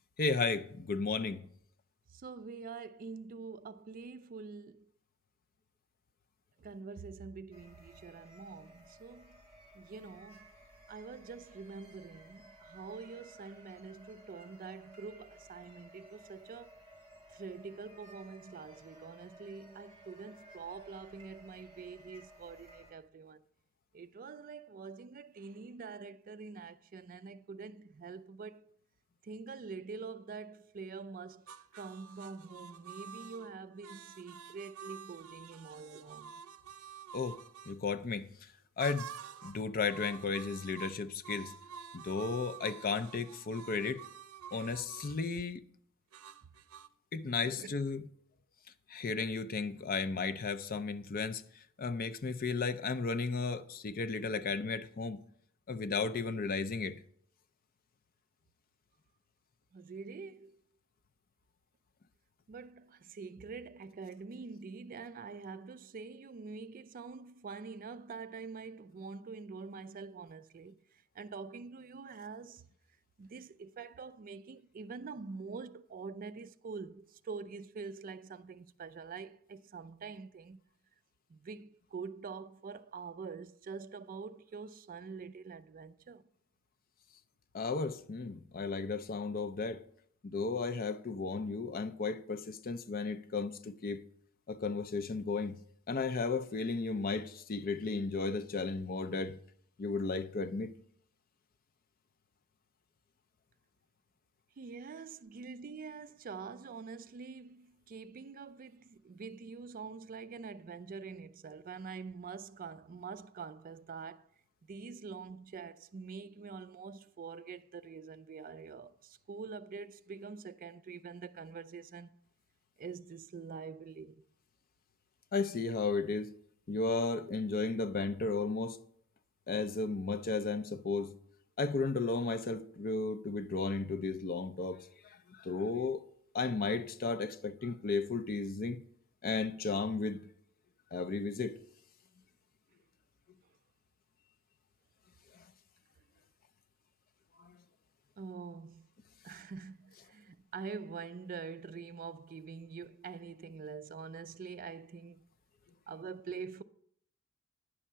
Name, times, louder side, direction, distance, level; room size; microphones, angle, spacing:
voice 1, 0.2-1.4 37.1-37.4 37.7-38.3 38.8-39.1 39.4-41.5 41.9-44.0 44.5-45.6 47.1-48.0 48.9-51.4 51.8-55.2 55.7-57.0 87.5-89.8 90.2-94.0 94.5-95.5 95.9-99.4 99.8-100.7 125.3-126.3 126.7-128.8 129.5-131.1 131.6-134.8 135.4-136.0 136.3-138.8 139.2-140.3 140.9-141.6 145.3-145.4 147.4-147.6, left 4 dB, 45° left, 0.5 m, -34 dB
voice 2, 2.1-4.9 6.6-9.4 9.7-10.5 10.9-16.8 17.3-23.4 23.9-28.7 29.2-36.3 44.5-44.8 45.1-45.2 47.4-47.8 59.7-60.6 62.5-72.7 73.2-80.6 81.3-86.2 104.6-114.3 114.6-122.1 122.8-124.2 148.2-148.9 149.2-155.3 155.9-156.6, right 5 dB, 40° right, 0.4 m, -46 dB
sound 1, 7.5-22.9, right 1 dB, 25° right, 4.1 m, -57 dB
sound 2, 31.5-37.8 38.8-39.6 39.9-45.2 46.1-46.9, right 7 dB, 90° right, 0.6 m, -49 dB
9.9 x 5.6 x 7.3 m
head